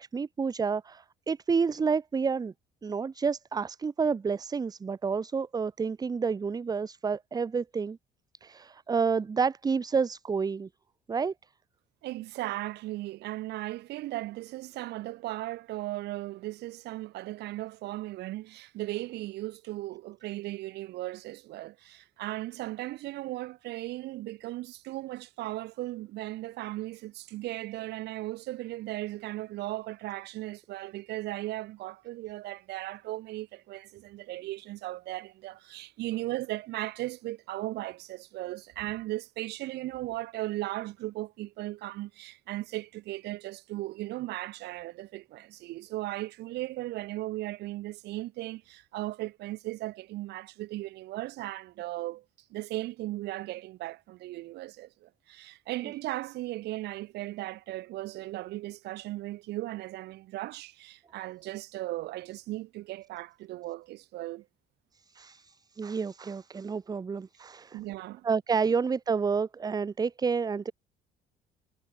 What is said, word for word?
Lakshmi Puja, it feels like we are n- not just asking for the blessings but also uh, thanking the universe for everything uh, that keeps us going, right? Exactly, and I feel that this is some other part, or uh, this is some other kind of form, even the way we used to pray the universe as well. And sometimes, you know what, praying becomes too much powerful when the family sits together. And I also believe there is a kind of law of attraction as well, because I have got to hear that there are so many frequencies and the radiations out there in the universe that matches with our vibes as well. So, and especially, you know what, a large group of people come and sit together just to, you know, match uh, the frequency. So I truly feel whenever we are doing the same thing, our frequencies are getting matched with the universe, and uh, the same thing we are getting back from the universe as well. And in Chelsea, again, I felt that uh, it was a lovely discussion with you. And as I'm in rush, I'll just, uh, I just need to get back to the work as well. Yeah, okay, okay, no problem. Yeah. Uh, carry on with the work and take care until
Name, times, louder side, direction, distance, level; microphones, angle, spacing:
voice 1, 0.0-2.5 2.8-8.0 8.4-10.7 11.1-11.3 65.1-67.8 68.2-70.7, right 5 dB, 25° right, 0.7 m, -29 dB
voice 2, 12.0-52.2 52.5-64.5 67.7-68.3, right 17 dB, 80° right, 3.0 m, -37 dB
cardioid pair, 110°, 17 cm